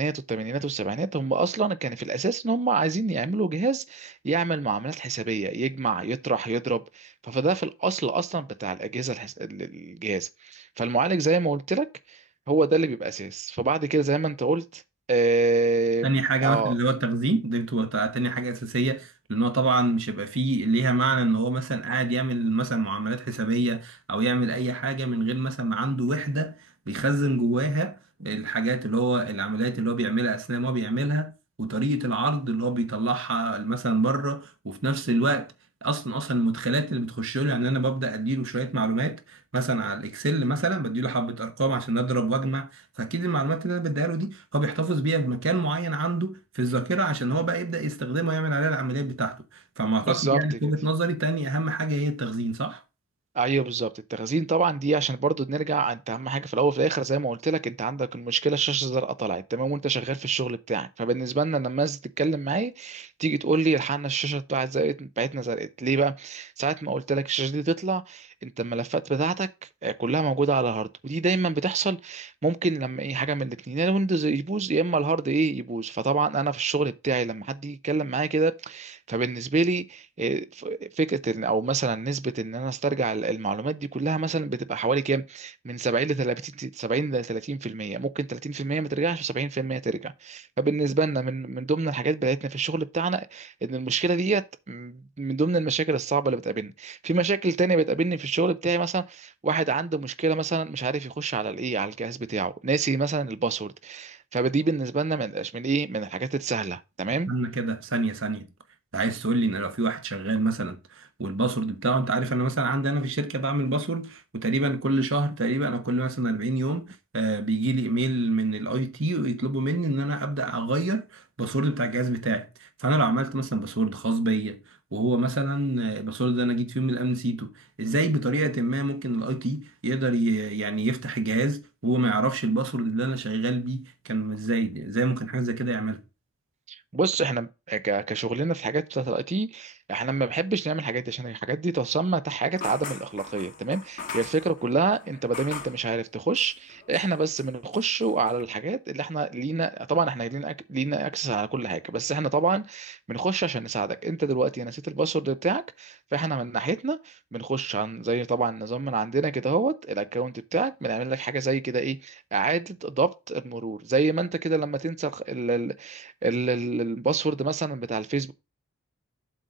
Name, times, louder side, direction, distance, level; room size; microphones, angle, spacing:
voice 1, 0.0-12.2 12.5-14.8 15.1-16.7 50.1-50.4 53.4-69.5 69.8-107.3 136.7-168.3, right 4 dB, 30° right, 0.5 m, -27 dB
voice 2, 16.0-26.5 26.9-31.3 31.6-35.5 35.8-52.8 107.3-108.5 108.9-124.6 124.9-136.0, right 2 dB, 60° right, 1.2 m, -26 dB
sound 1, 142.6-145.9 146.4-147.1 147.4-148.4, left 5 dB, 35° left, 1.0 m, -39 dB
7.7 x 4.0 x 6.2 m
head